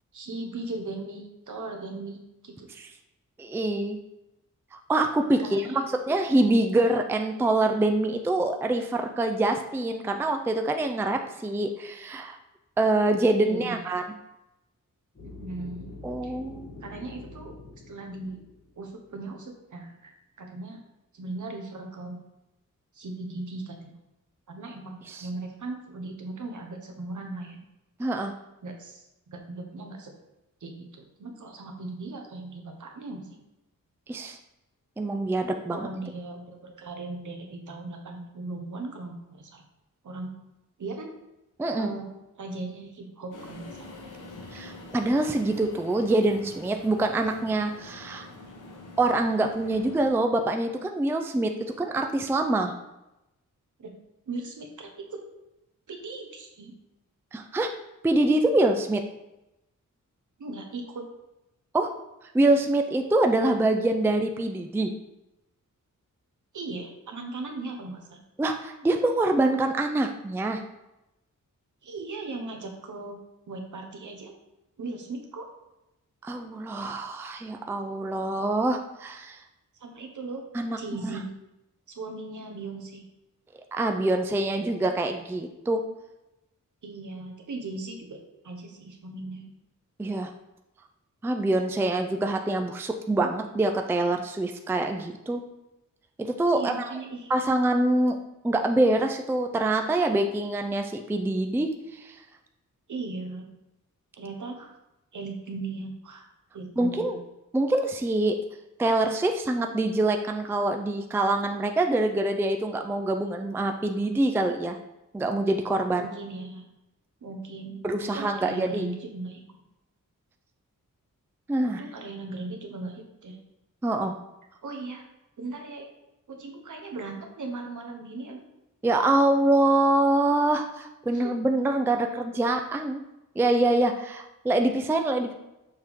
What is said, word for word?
hippie demi Thor demi gitu. I Oh, aku pikir Karena maksudnya he bigger and taller than me itu refer ke Justin karena waktu itu kan yang nge-rap si uh, Jadennya mm, kan. mm, Oh, katanya itu tuh setelah diusut punya usut, nah katanya sebenarnya refer ke si B G D katanya. Karena emang ya mereka kan kalau dihitung tuh ya agak seumuran lah ya. heeh. Nggak s- nggak hidupnya nggak seperti itu. Cuman kalau sama B G D atau yang di bapaknya sih. Is, emang biadab banget Orang itu. dia udah berkarir dari di tahun delapan puluhan kalau nggak salah. Orang dia kan Mm-mm. eh, rajanya hip hop kalau nggak salah. Padahal segitu tuh Jaden Smith bukan anaknya orang nggak punya juga loh. Bapaknya itu kan Will Smith, itu kan artis lama. Dan Will Smith kan ikut P D D. P D D itu Will Smith. Nggak ikut. Oh, Will Smith itu adalah bagian dari P D D. Iya, tangan kanannya kalau nggak salah. Lah, dia mengorbankan anaknya. Iya, yang ngajak ke white party aja Will Smith kok. Allah, ya Allah. Sampai itu loh, Jay-Z, Anaknya. suaminya Beyonce. Ah, Beyonce-nya juga kayak gitu. Iya, tapi Jay-Z juga aja sih suaminya. Iya. Ah, Beyonce-nya juga hatinya busuk banget dia ke Taylor Swift kayak gitu. Itu tuh Iya, emang makanya ih, pasangan nggak beres itu. Ternyata ya backingannya si P Diddy. iya. Ternyata elit dunia. Wah, elit Mungkin dunia. mungkin si Taylor Swift sangat dijelekan kalau di kalangan mereka gara-gara dia itu nggak mau gabungan sama P Diddy kali ya. Nggak mau jadi korban. Mungkin ya, mungkin. Berusaha Terus nggak Ariana jadi. Grande juga nggak ikut. Nah, Terus Ariana Grande juga nggak ikut ya. oh, oh. Oh iya, bentar ya. Kucingku kayaknya berantem deh malam-malam gini ya. Ya Allah, bener-bener nggak ada kerjaan. Ya, ya, ya. Lek dipisahin, lek di-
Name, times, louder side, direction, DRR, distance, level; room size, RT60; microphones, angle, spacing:
voice 1, 0.1-2.2 2.4-2.7 5.4-6.0 13.4-13.8 15.2-15.9 16.2-16.3 16.8-17.5 17.9-18.4 18.8-20.1 20.4-20.8 21.1-22.2 22.9-23.8 24.5-27.6 28.6-30.1 30.6-33.3 35.7-39.7 40.0-40.3 40.8-41.1 41.8-42.1 42.4-44.0 53.8-53.9 54.3-55.2 55.9-56.7 60.4-61.0 66.5-68.2 71.8-73.2 73.5-74.3 74.8-75.5 79.8-80.4 80.8-81.3 81.9-83.0 86.8-88.2 88.4-89.5 96.5-97.3 102.9-103.5 104.2-104.8 105.1-106.3 106.5-107.2 115.9-116.6 117.2-119.4 121.6-123.4 124.6-125.0 125.4-125.9 126.3-128.4 131.1-131.3, right 3 dB, 65° right, 3 dB, 1.1 m, -38 dB
voice 2, 3.4-4.0 4.7-12.4 12.8-14.0 16.0-16.7 25.1-25.3 28.0-28.3 34.1-34.4 35.0-35.9 41.6-41.9 44.5-48.3 49.0-52.7 57.3-57.7 58.0-59.0 61.7-61.9 62.3-64.9 68.4-70.6 76.2-79.4 80.5-81.2 83.7-85.8 90.0-90.3 91.2-95.4 96.2-96.8 97.3-98.2 98.4-102.2 106.8-107.2 107.5-108.4 108.8-114.8 115.1-116.1 117.8-118.9 121.5-121.8 123.8-124.1 128.8-133.0 133.4-135.3, right 2 dB, 5° right, 5 dB, 0.4 m, -25 dB
sound 1, 15.1-19.1, left 3 dB, 35° left, 2.1 m, -45 dB
sound 2, 43.3-50.1, left 2 dB, 65° left, 1.1 m, -45 dB
6.7 x 4.4 x 3.6 m, 0.93 s
wide cardioid pair, 145°, 33 cm